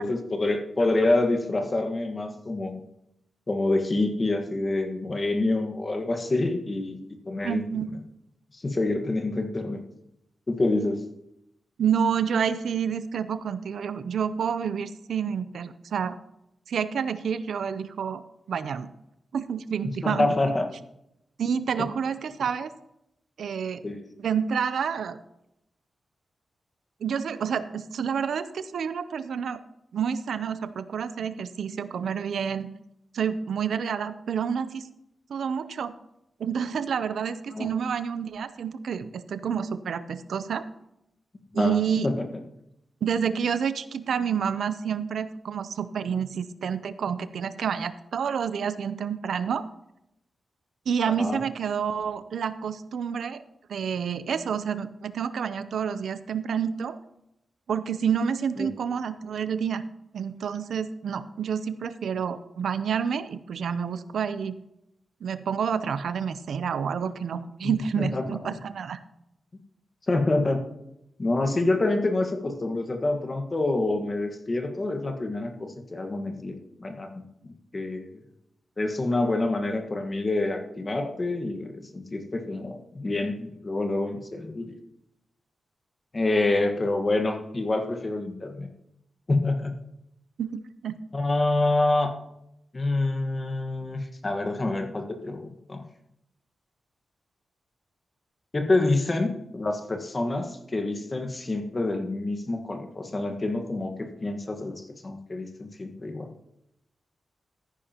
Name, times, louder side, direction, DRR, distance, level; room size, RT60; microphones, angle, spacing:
voice 1, 0.0-2.8 3.5-7.0 7.2-7.6 8.6-9.8 10.5-11.0 19.8-20.6 21.8-21.9 23.8-24.0 37.5-37.7 41.5-41.8 42.0-42.3 51.2-51.4 58.6-58.7 68.0-68.6 70.1-70.6 71.2-77.1 77.4-78.2 78.8-84.8 86.1-88.7 89.3-89.7 91.1-92.1 92.7-95.8 98.5-106.3, left 2 dB, 30° left, 5 dB, 1.5 m, -27 dB
voice 2, 7.4-7.9 11.8-16.2 16.7-18.2 18.5-18.9 19.3-20.3 21.4-22.7 23.4-23.8 24.2-25.2 27.0-29.6 29.9-32.7 33.1-34.9 35.3-35.9 36.4-40.6 41.5-42.1 43.0-49.7 50.9-53.4 53.7-57.0 57.7-59.8 60.1-64.6 65.2-69.0 90.4-90.5 90.8-91.0, right 7 dB, 90° right, 13 dB, 0.6 m, -29 dB
14.0 x 10.5 x 2.9 m, 0.81 s
wide cardioid pair, 120°, 0 cm